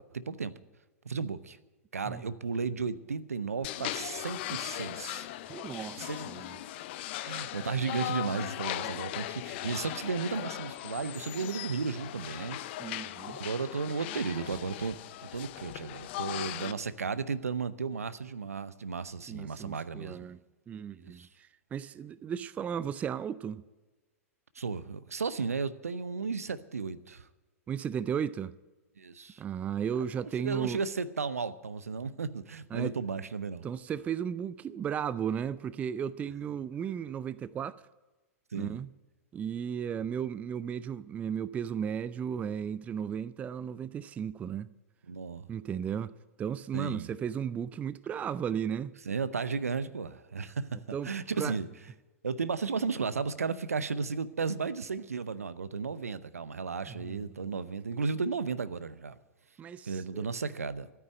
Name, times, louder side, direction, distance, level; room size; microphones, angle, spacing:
voice 1, 0.1-0.5 1.0-1.6 1.9-5.3 6.0-6.6 7.3-12.6 13.3-15.0 15.3-20.3 21.0-21.3 24.5-27.3 29.0-29.4 30.4-33.7 38.5-38.8 45.1-45.5 46.7-47.1 49.1-51.7 52.2-59.2 59.9-60.9, right 5 dB, 75° right, 0.8 m, -34 dB
sound 1, 3.6-16.7, left 14 dB, 45° left, 0.7 m, -38 dB
voice 2, 5.5-6.6 8.8-9.1 12.8-13.4 19.3-20.4 20.7-23.6 27.7-28.6 29.4-30.8 32.7-32.9 33.6-37.8 38.5-38.9 39.3-44.7 45.5-46.1 46.4-49.0 50.9-51.1 51.4-51.6 56.9-57.5 59.6-60.3, right 8 dB, 20° right, 0.4 m, -35 dB
13.5 x 9.5 x 8.8 m
figure-of-eight pair, 105°, 8 cm